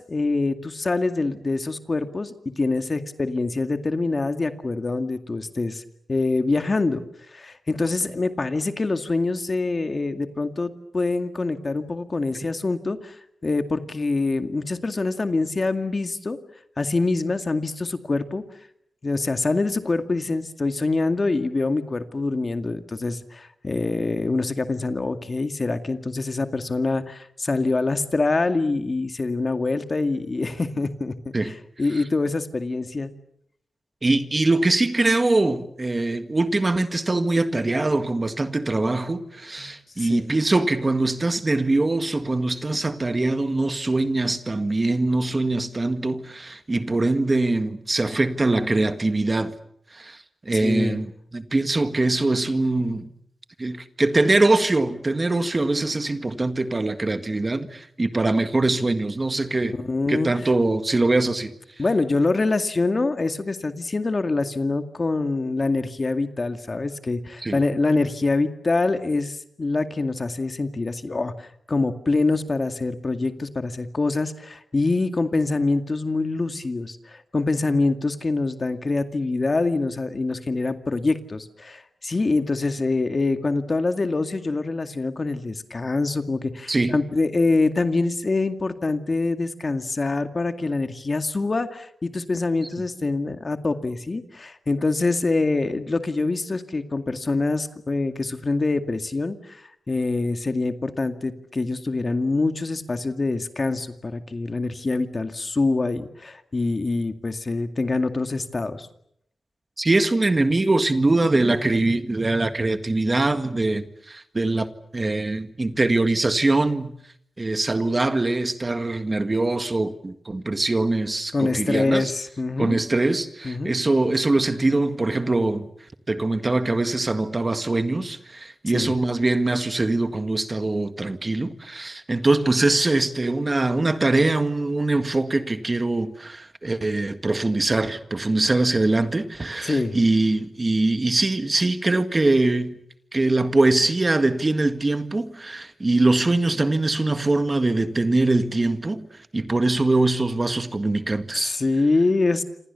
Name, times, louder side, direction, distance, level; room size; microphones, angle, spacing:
voice 1, 0.0-5.8 6.1-7.0 7.3-13.2 13.4-16.4 16.8-18.4 19.0-31.1 31.4-33.1 39.6-40.3 50.5-51.1 59.8-60.3 61.8-108.9 121.3-122.8 123.4-123.7 128.7-128.9 139.6-140.0 151.3-152.4, left 3 dB, 40° left, 2.2 m, -25 dB
voice 2, 34.0-49.5 49.9-50.2 50.5-53.1 53.6-59.7 60.1-61.5 67.4-67.6 86.7-87.0 109.8-114.7 114.9-116.9 117.4-122.1 122.6-125.7 126.1-142.8 143.1-149.1 149.3-151.6, right 2 dB, 30° right, 1.8 m, -22 dB
28.0 x 26.5 x 7.0 m
cardioid pair, 75°, 0 cm